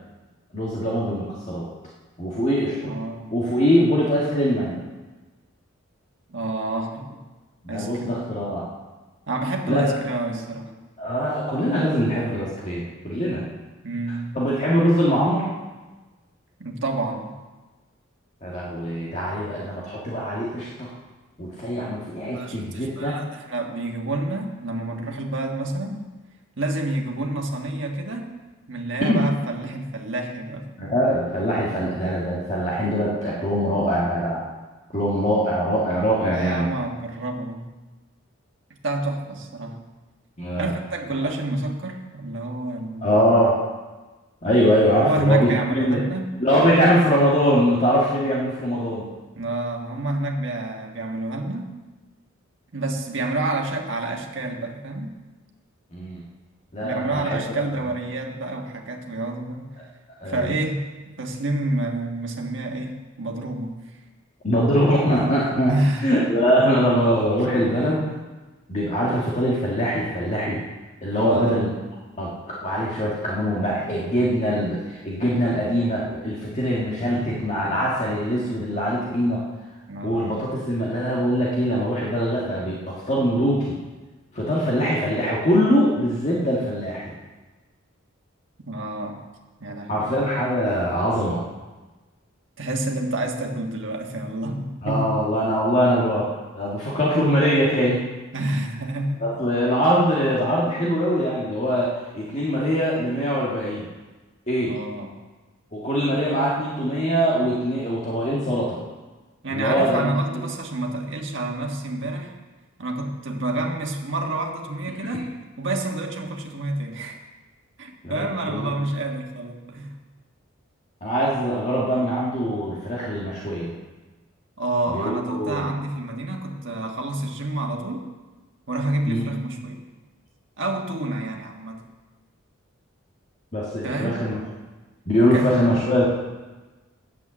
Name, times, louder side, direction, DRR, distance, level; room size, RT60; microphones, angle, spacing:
voice 1, 0.5-1.7 2.2-2.8 3.3-4.8 7.6-8.6 9.7-9.9 11.0-13.4 14.4-15.5 18.4-20.9 21.4-23.3 29.1-29.2 30.8-34.4 34.9-36.7 40.4-40.7 41.2-41.3 43.0-43.6 44.4-46.0 46.4-49.1 55.9-56.2 56.7-57.8 60.2-60.5 64.4-65.7 66.0-68.1 68.7-70.6 71.0-71.7 72.2-79.4 80.0-83.7 84.3-87.1 89.9-91.4 94.8-96.3 96.5-98.0 99.2-103.9 104.5-104.7 105.7-108.8 109.5-110.1 118.0-118.7 121.0-123.7 124.9-125.6 129.1-129.2 133.5-134.4 135.1-136.1, equal, 35° left, -5 dB, 1.8 m, -22 dB
voice 2, 2.8-3.3 6.3-7.2 7.7-8.3 9.3-10.7 13.8-14.4 16.6-17.3 22.3-26.1 26.6-28.3 28.7-31.1 36.3-37.7 38.8-39.8 40.6-43.2 45.0-46.3 46.6-46.7 49.3-51.7 52.7-55.1 56.8-59.7 60.3-63.8 65.7-66.0 66.4-67.0 71.2-71.7 79.9-80.4 88.6-89.2 89.6-90.1 92.6-95.2 98.3-99.2 104.6-105.2 109.4-112.3 112.8-117.2 117.8-119.9 124.6-128.1 128.7-129.8 130.6-131.8 133.8-134.2 135.3-135.8, right 2 dB, 65° right, 2 dB, 1.5 m, -28 dB
9.2 x 7.7 x 7.4 m, 1.2 s
head